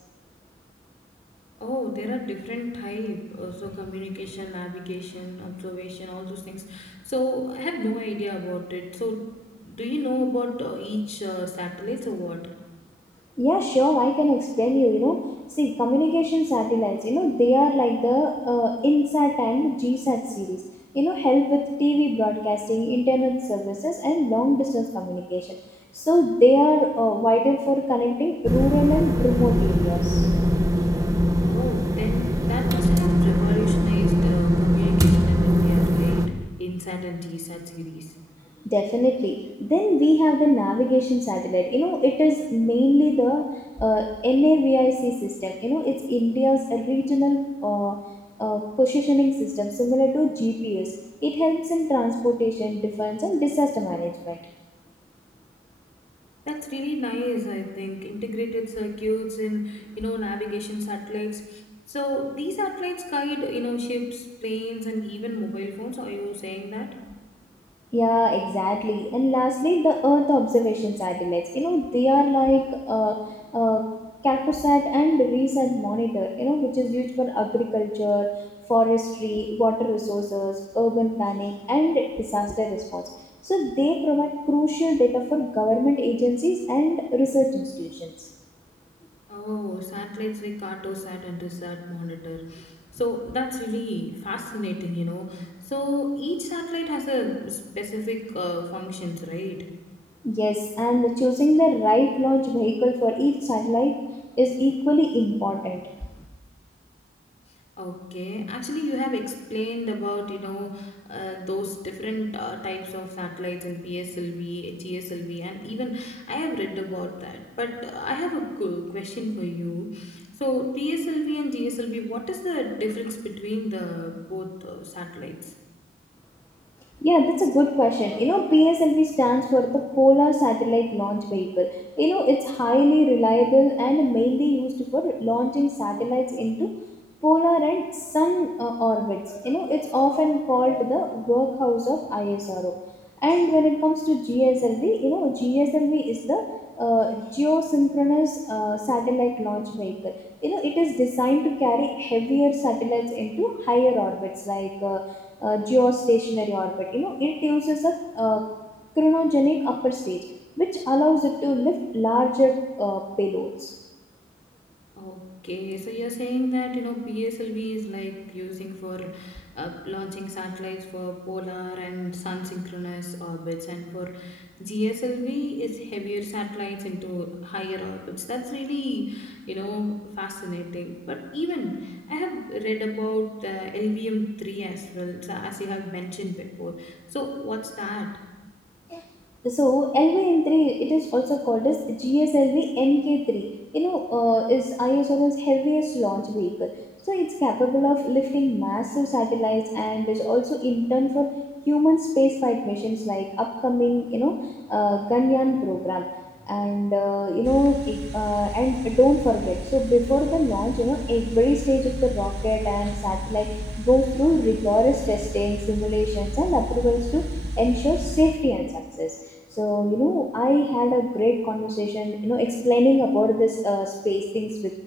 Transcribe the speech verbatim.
Oh, there are different type. uh, So communication, navigation, observation, all those things. So I have no idea about it. So do you know about uh, each uh, satellites or what? Yeah, sure. I can explain you. You know, see, communication satellites. You know, they are like the uh, INSAT and GSAT series. You know, help with T V broadcasting, internet services, and long distance communication. So they are uh, vital for connecting rural and remote areas. Oh, then that must have revolutionized uh, communication in India, right? INSAT and GSAT series. Definitely. Then we have the navigation satellite. You know, it is mainly the uh, NAVIC system. You know, it's India's regional uh, uh, positioning system similar to G P S. It helps in transportation, defense, and disaster management. That's really nice, I think. Integrated circuits and you know navigation satellites. So these satellites guide you know ships, planes, and even mobile phones. Are you saying that? Yeah, exactly. And lastly, the Earth observation satellites. You know, they are like uh, uh, Calcosat and Resat Monitor, you know, which is used for agriculture, forestry, water resources, urban planning, and disaster response. So they provide crucial data for government agencies and research institutions. Oh, satellites like Cartosat and Resat Monitor. So that's really fascinating, you know. So each satellite has a specific uh, functions, right? Yes, and choosing the right launch vehicle for each satellite is equally important. Okay, actually, you have explained about you know uh, those different uh, types of satellites and P S L V, G S L V, and even I have read about that. But uh, I have a qu- question for you. So P S L V and G S L V, what is the difference between the both uh, satellites? Yeah, that's a good question. You know, P S L V stands for the Polar Satellite Launch Vehicle. You know, it's highly reliable and mainly used for launching satellites into polar and sun uh, orbits. You know, it's often called the workhorse of I S R O. And when it comes to G S L V, you know, G S L V is the uh, geosynchronous uh, satellite launch vehicle. You know, it is designed to carry heavier satellites into higher orbits like uh, uh, geostationary orbit. You know, it uses a uh, cryogenic upper stage, which allows it to lift larger uh, payloads. Okay, so you're saying that you know P S L V is like using for uh, launching satellites for polar and sun synchronous orbits, and for G S L V is heavier satellites into higher orbits. That's really you know fascinating. But even I have read about the L V M three as well, so as you have mentioned before. So what's that? So L V N three, it is also called as G S L V N K three. You know, uh, is I S R O's heaviest launch vehicle. So it's capable of lifting massive satellites and is also in turn for human spaceflight missions like upcoming, you know, uh, Ganyaan program. And uh, you know, it, uh, and don't forget. So before the launch, you know, every stage of the rocket and satellite goes through rigorous testing, simulations, and approvals to ensure safety and success. So, you know, I had a great conversation, you know, explaining about this uh, space things with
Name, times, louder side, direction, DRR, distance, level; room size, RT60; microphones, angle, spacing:
voice 1, 1.6-9.2 9.6-12.5 31.4-36.3 36.6-38.1 56.5-61.6 61.9-66.9 89.3-99.7 107.8-125.4 165.0-188.1, left 1 dB, 40° left, 5 dB, 4.3 m, -30 dB
voice 2, 13.4-15.2 15.6-20.6 20.9-25.5 25.9-30.3 38.6-43.5 43.8-48.0 48.4-50.9 51.2-54.4 67.9-73.2 73.5-73.9 74.2-78.3 78.7-83.1 83.4-88.3 100.2-104.0 104.4-105.8 127.0-136.7 137.2-137.8 138.1-142.7 143.2-146.4 146.8-150.2 150.4-158.4 158.9-160.2 160.6-163.7 188.9-189.0 189.4-193.4 193.7-196.7 197.0-201.3 201.7-206.0 206.5-224.8, left 1 dB, 15° left, 2 dB, 1.5 m, -22 dB
sound 1, 28.4-36.3, equal, 20° right, 2.0 m, -20 dB
sound 2, 207.4-218.3, equal, 70° right, 3.0 m, -32 dB
27.0 x 23.0 x 8.4 m, 1.2 s
head